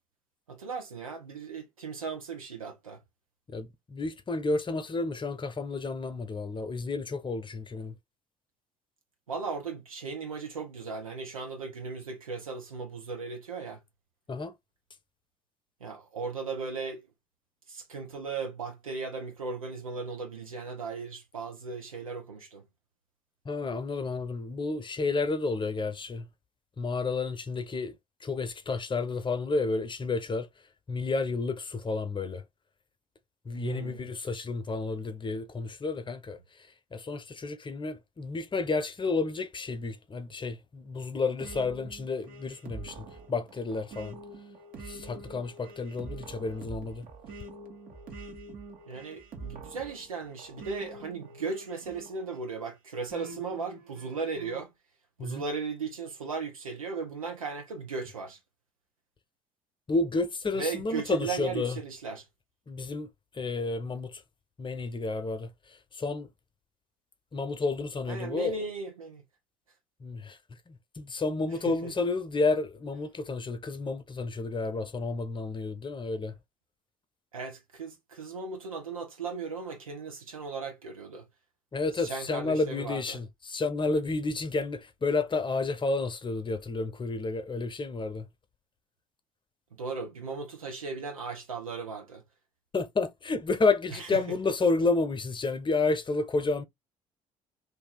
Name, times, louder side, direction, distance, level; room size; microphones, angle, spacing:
voice 1, 0.5-3.0 9.3-13.8 15.8-17.0 17.7-22.6 33.6-34.0 48.9-54.7 55.2-58.4 60.5-62.2 68.1-69.2 71.6-71.9 77.3-81.2 82.0-83.2 89.8-92.2 94.0-94.1, right 4 dB, 90° right, 0.8 m, -37 dB
voice 2, 3.5-7.9 14.3-14.5 23.4-26.2 26.8-27.9 28.2-30.5 30.9-32.4 33.5-36.4 36.9-44.2 44.9-47.0 55.2-55.4 59.9-61.8 62.7-63.1 63.3-64.2 64.6-65.5 65.9-66.3 67.3-68.5 70.0-70.4 70.7-76.3 81.7-88.3 92.7-96.6, left 3 dB, 30° left, 0.8 m, -31 dB
sound 1, 41.4-52.5 53.1-54.6, right 3 dB, 55° right, 1.2 m, -45 dB
2.7 x 2.6 x 4.0 m
hypercardioid pair, 50°, 17 cm